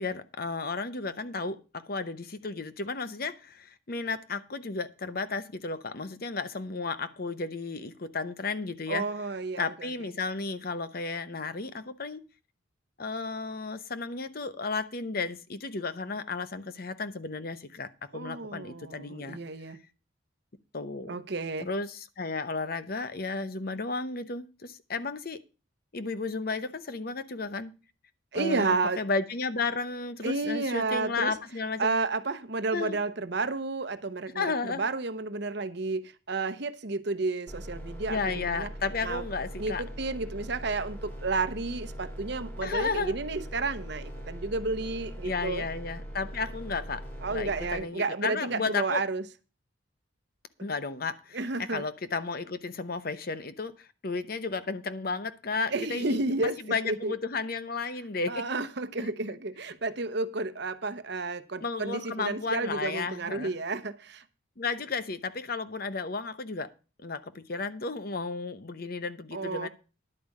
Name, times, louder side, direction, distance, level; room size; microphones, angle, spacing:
voice 1, 0.0-9.1 9.6-12.2 13.0-19.4 20.7-21.2 21.6-25.4 25.9-27.8 28.3-31.9 32.7-33.0 34.3-34.8 38.1-39.8 42.6-43.1 45.2-47.0 47.3-49.0 50.6-58.4 59.0-59.1 61.6-63.5 64.6-66.7 67.0-69.7, left 4 dB, 50° left, 0.8 m, -33 dB
voice 2, 8.9-9.9 18.1-19.8 21.1-21.7 28.3-29.0 30.2-31.3 31.8-38.7 39.0-39.2 39.6-45.6 47.2-49.2 51.3-51.8 55.7-56.6 56.8-57.1 58.3-64.2 69.3-69.7, right 3 dB, 55° right, 0.9 m, -31 dB
sound 1, 37.5-47.8, equal, 10° left, 2.9 m, -41 dB
11.0 x 5.0 x 8.4 m
head